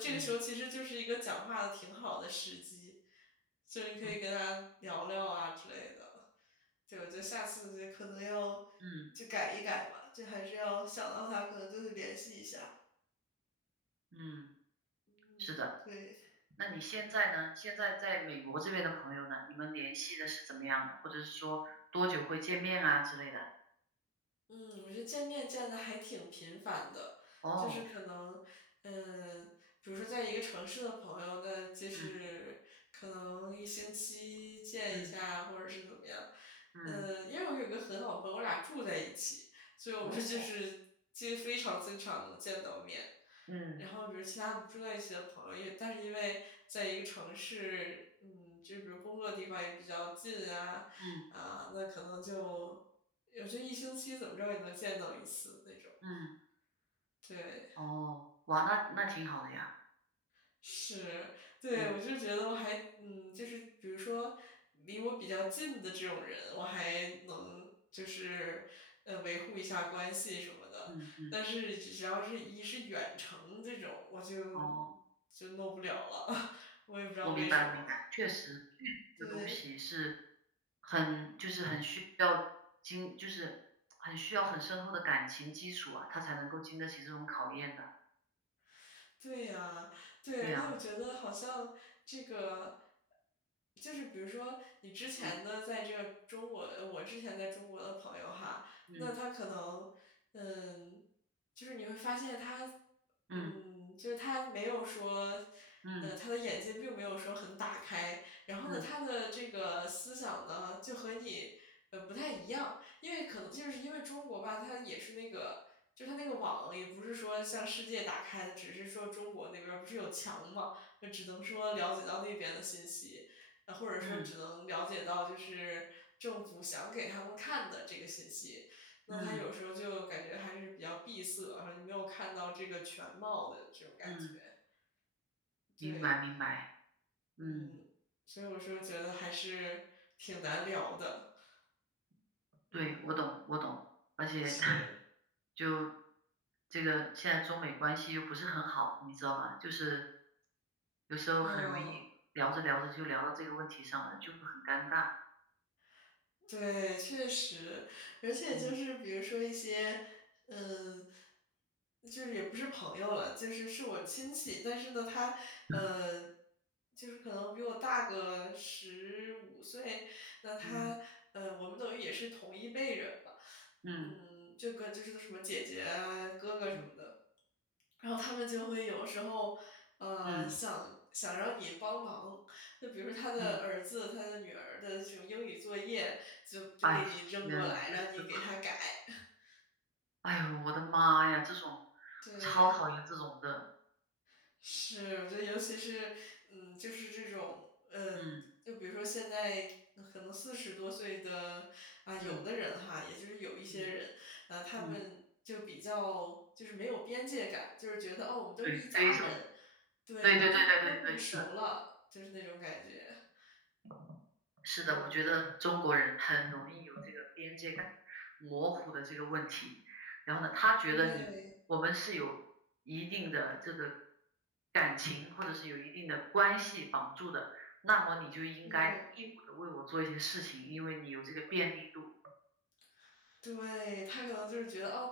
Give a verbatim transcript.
这个时候其实就是一个讲话的挺好的时机，就你可以跟他聊聊啊之类的。对，我觉得下次就可能要嗯就改一改吧，就还是要想到他可能就会联系一下。嗯，是的。对。那你现在呢？现在在美国这边的朋友呢？你们联系的是怎么样的？或者是说多久会见面啊之类的？嗯，我觉得见面见的还挺频繁的，就是哦，可能，嗯，比如说在一个城市的朋友，那就嗯是可能一星期见一嗯下，或者是怎么样。嗯，嗯，因为我有一个很好的朋友，我俩住在一起，所以我们就哦，是经非常经常能见到面。然嗯后比如其他不住在一起的朋友，也但是因为在一个城市，嗯，就比如工作地方也比较近啊，嗯啊，那可能就有时一星期怎么着也能见到一次那种。嗯，对，哦，哇，那那挺好的呀。是，对，我嗯就觉得我还嗯，就是比如说离我比较近的这种人，我还能就是呃维护一下关系什么的。嗯嗯，但是只要是一是远程这种，我就哦。就弄不了了，我也不知道我明为什么。白我明白，确实，距离这个东对，西是很就是很需要经就是很需要很深厚的感情基础啊，它才能够经得起这种考验的。对呀，对，而且我对呀，觉得好像这个就是比如说你之前嗯的在这个中国呃我之前在中国的朋友哈，那嗯他可能，嗯，就是你会发现他，嗯嗯，就是他没有说，呃，嗯他的眼界并没有说很打开，然后呢，嗯他的这个思想呢就和你，呃，不太一样，因为可能就是因为中国吧，它也是那个。就它那个网也不是说向世界打开的，只是说中国那边儿不是有墙嘛，就只能说了解到那边的信息。呃，或者说嗯只能了解到就是政府想给他们看的这个信息，那他嗯有时候就感觉还是比较闭塞，然后你没有看到这个全貌的这种感嗯，觉。明白对，明白，嗯，嗯，所以我说觉得还是挺难聊的。对，我嗯，懂我懂，而且 是，就这个现在中美关系又不是很好，你知道吗？就是有时候很容嗯。易聊着聊着就聊到这个问题上了，就会很尴尬。对，确实，而且就嗯是比如说一些，嗯，就是也不是朋友了，就是是我亲戚，但是呢，他，呃，就是可能比我大个十五岁，那他，嗯呃，我们等于也是同一辈人吧，嗯嗯，就跟就是什么姐姐啊、哥哥什么的。然后他们就会有时候，呃，嗯想想让你帮忙，就比如说他的嗯，儿子、他的女儿的这种英语作业，就就哎给你扔过来，让你天呐。给他改。哎呦，我的妈呀，这种超对，讨厌这种的。是，我觉得尤其是，嗯，就是这种，嗯，嗯就比如说现在可能四十多岁的啊，有嗯的人哈，也就是有一些嗯人，呃，他嗯，们就比较就是没有边界感，就是觉得哦，我们都是对，一非常，家人，对，对对对我们都对对对，都很是熟了，就是那种感觉。是的，我觉得中国人很容易有这个边界感模糊的这个问题。然后呢，他觉得你对，我们是有一定的这个感情，或者是有一定的关系绑住的，那么你就应该嗯。义务的为我做一些事情，因为你有这个便利度。对，他可能就是觉得，哦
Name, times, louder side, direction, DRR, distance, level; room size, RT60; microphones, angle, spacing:
voice 1, 0.0-3.3 3.7-6.2 6.9-8.6 9.1-12.7 15.2-15.6 15.9-16.3 24.5-40.8 41.1-43.5 43.8-52.8 53.3-55.9 57.3-57.9 60.6-74.8 75.3-77.8 79.2-79.6 88.7-92.7 93.8-101.0 101.6-102.7 103.3-115.5 116.0-134.5 135.8-136.1 137.4-137.8 138.3-141.6 142.7-143.1 144.4-144.9 151.4-152.0 155.9-156.1 156.4-161.3 162.0-166.3 167.0-173.7 174.0-177.1 178.0-189.6 192.2-192.7 194.3-198.4 198.7-199.7 200.0-209.7 210.1-211.8 212.1-213.6 214.8-215.0 220.9-221.5 228.6-229.0 233.0-235.1, left 2 dB, 40° left, -5 dB, 0.5 m, -43 dB
voice 2, 14.1-14.5 15.4-15.7 16.6-23.5 27.4-27.8 31.9-32.1 34.9-35.1 36.7-37.0 40.0-40.4 43.5-43.8 51.0-51.2 56.0-56.3 57.8-59.7 61.8-61.9 70.9-71.3 74.5-74.8 77.2-80.1 80.8-82.4 82.8-83.5 84.0-87.9 90.4-90.7 95.2-95.3 98.9-99.1 103.3-103.5 105.8-106.1 108.6-108.8 124.0-124.3 129.1-129.4 134.0-134.3 135.8-136.6 137.4-137.7 142.7-143.8 144.2-144.8 145.6-145.9 146.7-150.0 151.1-152.0 152.3-155.1 158.5-158.7 165.7-165.8 170.6-170.9 173.8-174.1 176.7-176.8 180.2-180.5 183.4-183.6 186.8-187.1 187.4-188.0 188.3-188.4 190.2-193.6 198.1-198.4 202.2-202.4 203.7-203.8 204.8-204.9 208.6-209.3 210.2-211.4 213.8-213.9 214.6-221.3 221.7-222.4 222.9-223.9 224.7-232.1, right 3 dB, 70° right, 1 dB, 0.5 m, -36 dB
2.3 x 2.1 x 3.2 m, 0.64 s
head